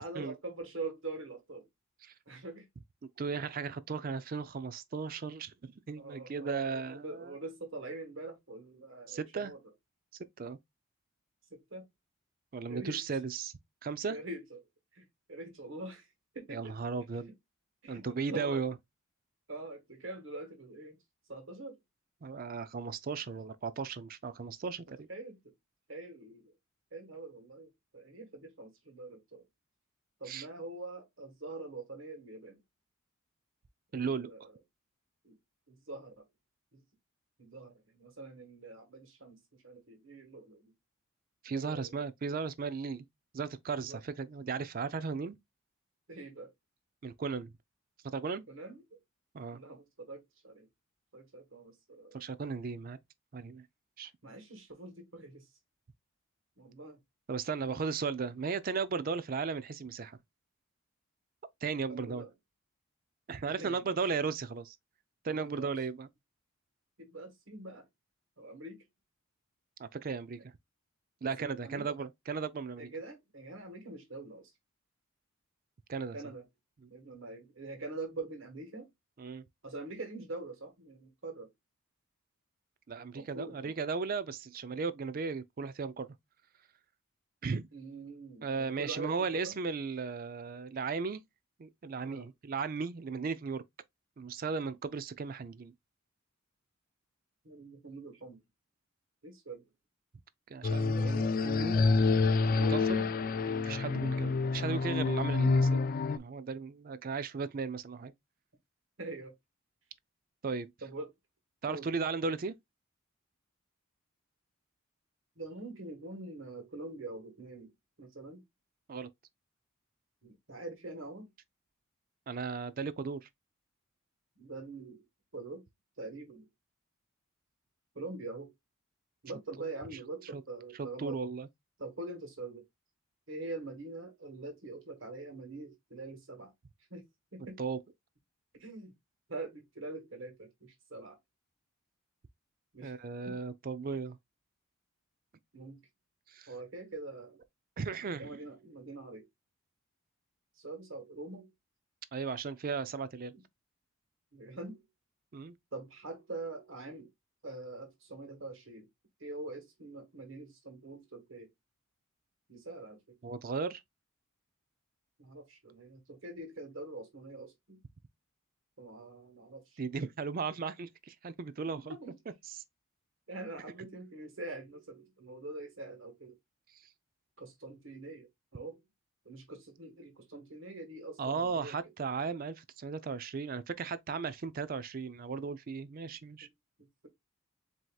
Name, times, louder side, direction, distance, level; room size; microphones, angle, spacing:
voice 1, 0.0-1.7 2.3-2.7 6.0-9.6 11.5-11.9 12.7-13.0 14.1-14.6 14.9-16.1 16.3-16.8 17.8-18.7 19.5-21.0 21.3-21.8 25.1-25.5 25.9-26.5 26.9-29.4 30.2-32.6 33.9-34.5 35.2-35.4 35.7-36.3 36.7-36.8 37.4-40.7 41.5-42.1 43.8-44.0 46.1-46.5 48.5-48.8 49.5-50.7 51.1-52.2 54.2-55.5 56.6-57.0 57.6-57.8 61.9-62.3 63.4-64.0 65.3-65.8 67.0-67.9 68.4-68.8 71.2-71.9 72.8-74.5 76.1-76.4 76.9-78.9 79.6-81.5 83.1-83.7 87.7-89.6 92.1-92.3 97.4-98.4 99.2-99.6 100.9-101.2 102.5-103.1 109.0-109.3 110.8-111.1 111.6-111.9 115.3-117.7 118.0-118.4 120.2-121.3 124.4-125.0 125.3-125.6 126.0-126.5 127.9-128.5 129.2-131.2 131.8-132.6 133.3-136.5 136.9-137.0 137.3-137.6 138.5-138.9 139.3-141.2 142.7-142.9 143.2-143.3 145.5-145.8 146.5-147.4 148.2-149.3 150.5-151.5 153.3-153.4 154.3-154.8 155.7-157.1 157.4-158.9 159.2-161.5 162.5-163.2 165.2-167.8 168.8-169.8 171.9-172.1 173.3-176.4 177.4-178.8 179.2-181.7 186.4-186.5 186.8-187.1, right 2 dB, 60° right, 1.4 m, -44 dB
voice 2, 3.2-7.3 9.1-9.5 10.4-10.6 12.5-13.5 13.8-14.2 16.5-17.3 17.9-18.7 22.2-25.1 30.3-30.5 33.9-34.3 41.4-43.1 43.3-45.4 47.0-47.5 48.0-48.5 49.3-49.6 52.1-53.0 53.3-53.7 54.0-54.1 57.3-60.2 61.6-62.3 63.3-64.8 65.2-66.1 69.8-70.4 71.2-72.9 75.9-76.2 79.2-79.4 82.9-86.1 87.4-87.7 88.4-91.2 91.6-93.6 94.2-95.7 100.5-102.1 102.6-103.0 103.6-108.1 110.4-110.7 111.6-112.5 118.9-119.1 122.3-123.3 130.3-130.4 130.8-131.5 137.6-137.8 142.8-144.2 146.3-146.5 147.8-148.4 152.1-153.3 155.3-155.6 163.2-163.8 169.8-171.9 181.2-186.5, right 5 dB, 40° right, 0.4 m, -36 dB
sound 1, 100.6-106.2, left 3 dB, 40° left, 0.4 m, -28 dB
7.6 x 2.8 x 2.3 m
head